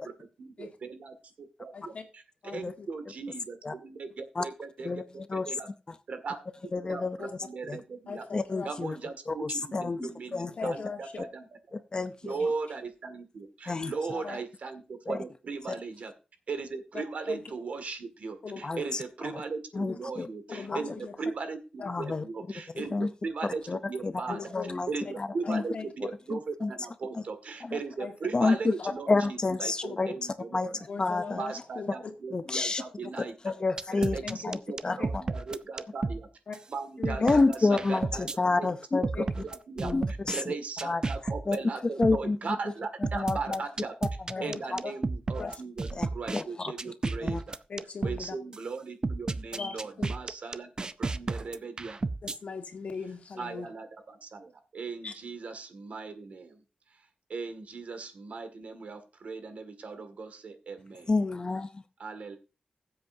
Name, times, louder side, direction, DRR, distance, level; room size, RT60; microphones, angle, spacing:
voice 1, 0.4-1.1 1.6-4.9 5.3-5.7 6.1-6.4 6.9-8.2 8.6-11.5 12.2-16.1 16.5-30.8 31.3-33.3 33.9-36.2 36.7-38.3 38.6-44.0 44.4-47.6 48.0-52.0 53.0-56.6 56.9-57.0 57.3-61.1 62.0-62.4, right 4 dB, 75° right, 8 dB, 2.0 m, -38 dB
voice 2, 2.4-2.9 7.2-7.3 8.1-8.7 10.6-11.0 14.1-14.4 17.3-17.4 18.4-18.6 20.5-21.1 21.8-21.9 22.8-22.9 24.3-24.7 25.5-25.8 28.0-28.1 28.8-28.9 29.8-30.1 30.9-31.9 34.2-34.5 36.5-36.6 37.0-37.2 39.2-39.3 44.5-44.6 45.4-45.5 47.7-48.3 49.5-50.1 52.2-53.7 55.0-55.1, left 4 dB, 70° left, 3 dB, 2.4 m, -39 dB
voice 3, 6.7-7.2 7.7-7.8 8.3-9.0 9.3-10.7 11.9-12.4 13.7-13.9 15.1-15.2 18.6-19.0 19.7-20.3 20.7-20.8 21.9-22.2 22.9-23.1 23.7-24.9 25.2-25.6 26.3-26.7 27.7-27.8 28.3-28.7 29.1-30.1 30.5-30.7 31.0-31.4 32.3-32.8 33.4-34.2 34.4-35.2 37.2-39.0 39.8-40.5 40.8-41.0 41.5-41.6 42.0-42.4 43.1-43.6 44.3-44.8 45.4-45.5 45.9-46.1 46.3-46.7 47.2-47.4 61.1-61.8, left 3 dB, 35° left, 11 dB, 0.6 m, -29 dB
sound 1, 33.8-36.2 36.5-36.6 37.0-38.4 39.0-40.4 40.8-41.6 42.0-42.2 43.0-46.4 46.8-48.2 48.5-48.6 49.0-52.4, right 3 dB, 35° right, 0.5 m, -32 dB
20.5 x 7.9 x 2.7 m, 0.33 s
wide cardioid pair, 135°, 2 cm